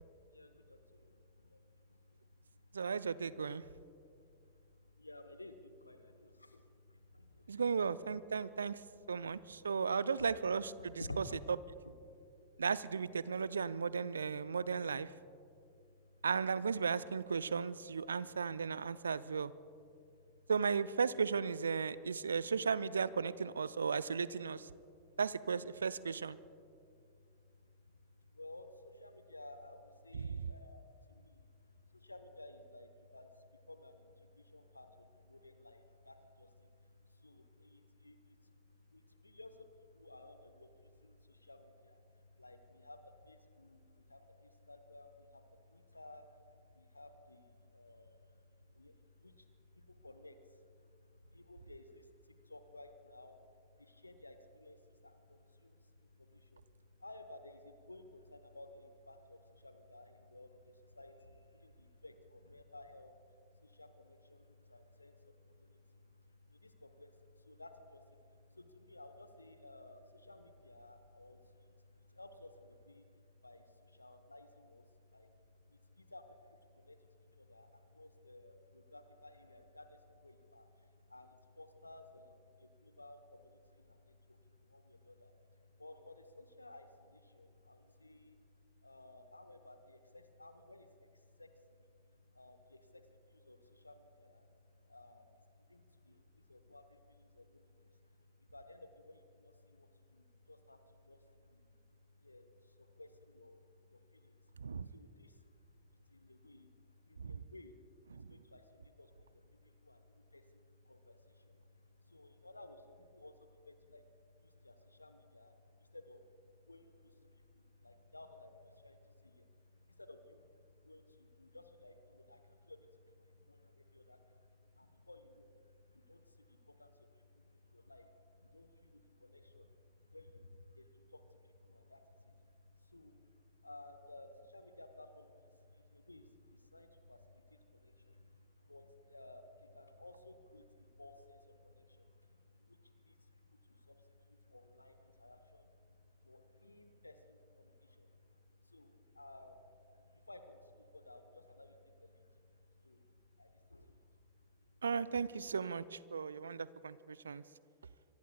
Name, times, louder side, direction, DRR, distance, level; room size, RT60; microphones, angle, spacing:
voice 1, 0.0-2.8 3.9-7.6 9.7-10.3 10.8-11.4 11.8-12.6 14.4-14.8 15.5-16.2 19.8-20.5 24.8-25.2 26.6-154.8, left 2 dB, 85° left, 9 dB, 0.9 m, -57 dB
voice 2, 2.7-3.6 7.5-8.8 9.1-11.2 12.6-15.1 16.2-19.5 20.5-24.7 25.2-26.4 30.1-30.4 104.6-104.9 107.2-107.4 108.2-108.3 154.8-157.4, right 5 dB, 70° right, 18 dB, 0.4 m, -35 dB
25.5 x 23.5 x 2.3 m, 2.4 s
figure-of-eight pair, 90°, 0 cm